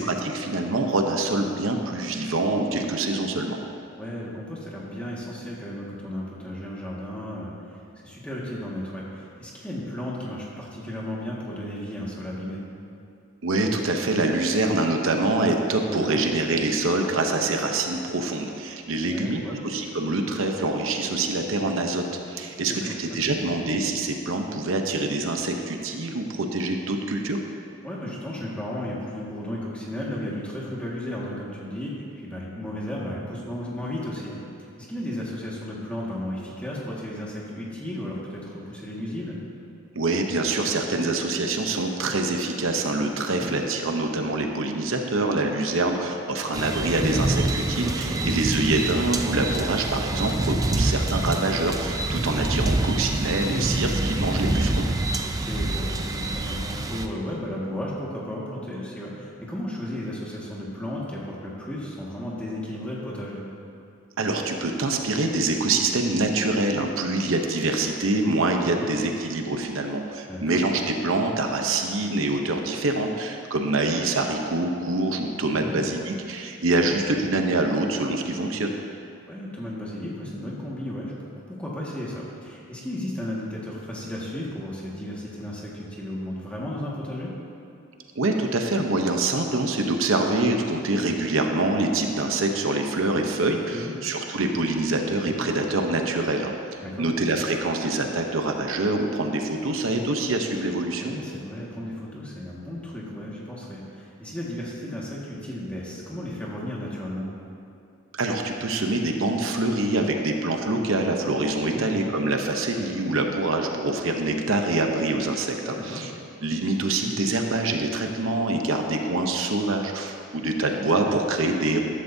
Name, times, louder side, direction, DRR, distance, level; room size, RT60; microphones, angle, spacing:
voice 1, 0.0-3.6 13.4-27.4 39.9-54.8 64.2-78.7 88.2-96.5 97.0-101.1 108.1-116.1 116.4-121.8, right 2 dB, 70° right, 3 dB, 0.8 m, -25 dB
voice 2, 4.0-7.5 8.0-12.6 15.9-16.2 19.0-19.6 22.6-23.0 23.5-23.6 27.8-34.4 34.8-39.4 43.3-43.5 47.8-48.2 55.4-63.4 68.7-68.8 70.3-70.6 75.5-75.8 79.3-87.3 93.7-93.9 96.8-97.1 101.0-107.3 111.7-111.9 115.6-116.0, left 1 dB, 5° left, -6 dB, 1.8 m, -34 dB
sound 1, 46.5-57.1, right 2 dB, 15° right, 0.4 m, -26 dB
14.0 x 11.5 x 2.7 m, 2.5 s
head